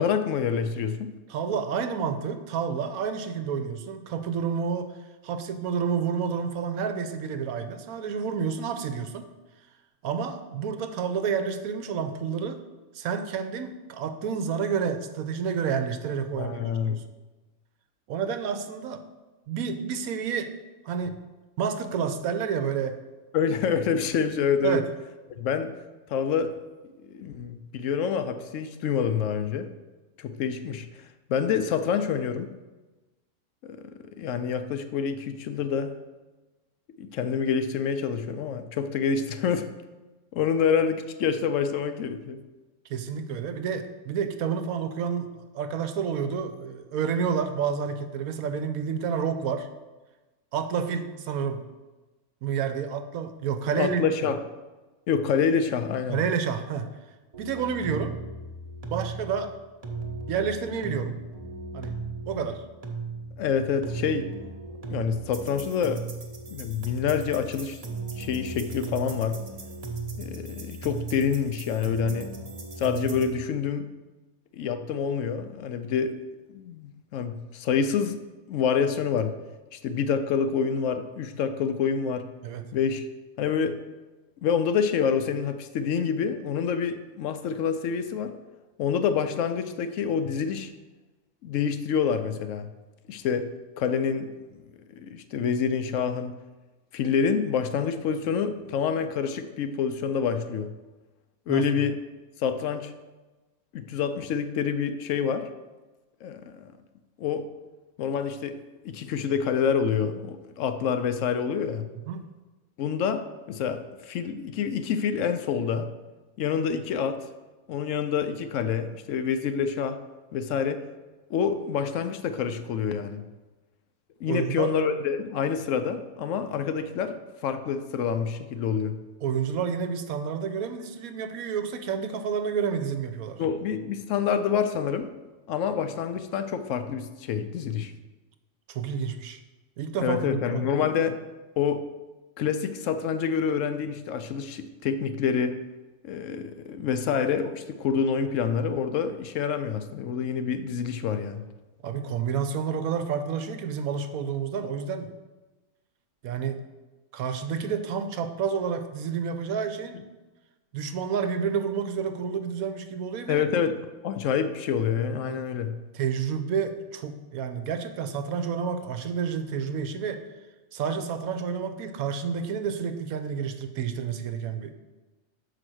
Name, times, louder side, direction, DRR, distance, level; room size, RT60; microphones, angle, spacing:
voice 1, 0.0-1.1 16.3-17.0 23.3-24.8 25.3-25.7 26.1-26.5 27.1-29.7 30.2-31.0 31.3-32.5 33.6-35.9 37.0-39.7 40.3-42.4 53.7-54.4 55.1-56.2 63.4-64.3 64.9-66.0 66.5-67.8 68.2-69.4 70.2-72.3 72.8-73.9 74.5-76.2 76.5-78.2 78.5-79.3 79.7-82.3 82.7-83.1 83.4-83.8 84.4-88.3 88.8-90.7 91.4-92.7 93.1-93.5 93.8-94.6 94.9-96.4 96.9-100.7 101.5-102.0 102.4-102.9 103.7-105.5 106.2-106.7 107.2-107.5 108.0-108.6 108.8-111.9 112.8-115.9 116.4-117.2 117.7-120.0 120.3-120.8 121.3-123.2 124.2-129.0 133.4-135.1 135.5-137.9 140.0-141.2 141.6-141.9 142.4-145.6 146.0-151.4 159.9-160.0 163.3-163.8 164.0-165.8, left 7 dB, 65° left, 10 dB, 0.9 m, -27 dB
voice 2, 1.3-4.9 5.2-9.3 10.0-12.6 12.9-17.0 18.1-19.0 19.5-20.5 20.8-21.2 21.6-23.0 24.6-24.8 42.9-45.3 45.5-49.7 50.5-51.6 52.4-54.1 56.1-56.9 57.4-58.1 58.9-59.5 60.3-61.2 61.7-61.9 62.3-62.6 82.4-82.7 101.5-101.6 112.1-112.2 124.3-124.7 129.2-133.4 138.7-139.4 139.8-141.0 151.8-155.1 156.2-156.6 157.1-160.0 160.7-163.4 165.3-165.4 165.9-170.2 170.7-174.8, right 6 dB, 75° right, 9 dB, 1.1 m, -29 dB
sound 1, 57.3-73.3, right 3 dB, 30° right, 0.8 m, -37 dB
6.5 x 4.9 x 6.1 m, 1.2 s
omnidirectional pair, 1.6 m